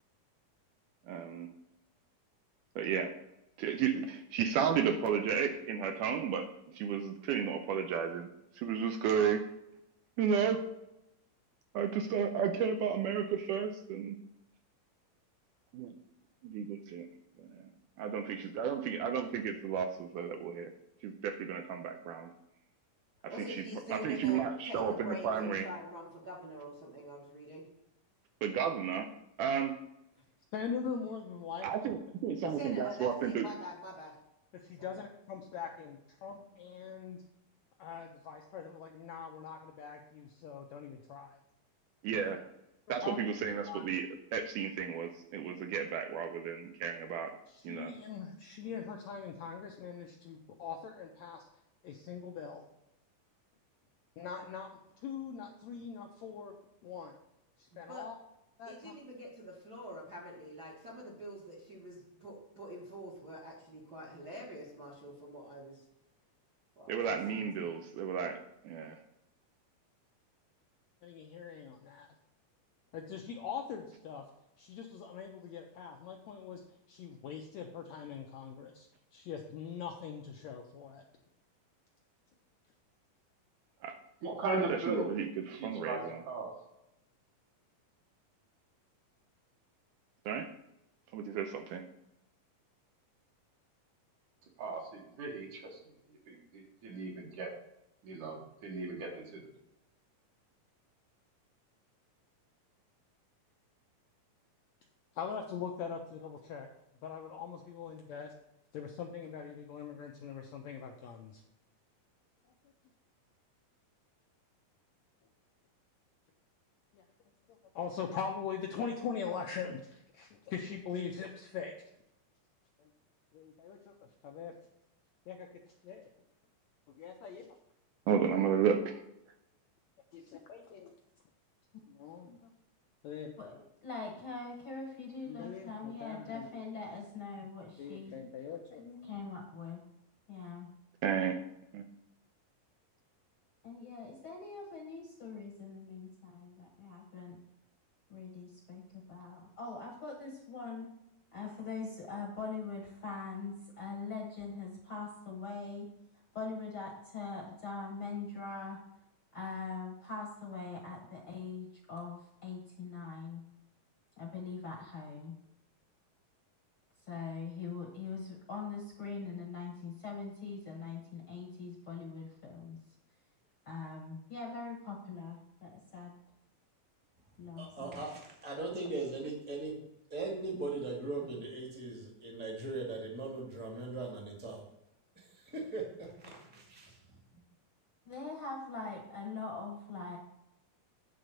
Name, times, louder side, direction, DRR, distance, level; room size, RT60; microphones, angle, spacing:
voice 1, 1.1-1.5 2.8-3.1 3.6-8.3 8.6-9.5 10.2-10.7 11.7-14.2 15.7-15.9 16.4-17.1 17.5-17.7 18.0-20.7 21.0-22.3 23.2-23.6 23.9-25.7 28.4-29.1 29.4-29.8 31.6-33.5 42.0-42.4 42.9-47.3 47.6-47.9 66.9-68.4 68.7-69.0 83.8-83.9 84.9-86.2 90.3-90.5 91.1-91.9 128.1-129.0 141.0-141.4 141.7-141.9, right 7 dB, 80° right, 6 dB, 2.0 m, -33 dB
voice 2, 23.3-24.4 24.7-27.7 32.5-34.1 34.8-35.0 57.9-58.1 58.6-65.8 66.7-67.7, equal, 50° right, -4 dB, 1.2 m, -46 dB
voice 3, 30.5-31.9 32.4-32.5 34.6-37.2 37.8-41.4 42.2-42.3 43.0-43.2 43.7-43.8 47.5-51.5 51.8-52.7 54.2-56.5 56.8-57.2 57.6-58.2 58.6-58.9 71.0-72.1 72.9-74.2 74.6-76.6 76.9-81.0 105.2-106.7 107.0-108.3 108.7-111.4 116.9-117.0 117.8-121.7 122.8-122.9 123.3-123.9 124.2-124.5 125.3-125.5 125.8-126.1 127.0-127.6 130.1-130.9 131.9-132.5 133.0-133.3 135.3-136.6 137.8-139.2, left 7 dB, 80° left, 2 dB, 1.6 m, -42 dB
voice 4, 84.2-85.1 85.5-86.5 94.6-95.8 96.1-97.5 98.0-99.5, right 3 dB, 65° right, 1 dB, 2.6 m, -38 dB
voice 5, 133.4-138.1 139.0-139.8 140.3-140.7 143.6-147.4 148.1-150.9 151.3-155.9 156.3-158.8 159.3-163.4 164.2-165.4 167.1-172.8 173.7-176.1 177.4-177.7 188.0-190.2, left 4 dB, 60° left, -1 dB, 1.4 m, -42 dB
voice 6, 177.6-179.8 180.1-184.6 185.1-187.0, right 3 dB, 5° right, -1 dB, 0.9 m, -39 dB
9.3 x 3.9 x 6.6 m, 0.85 s
omnidirectional pair, 4.0 m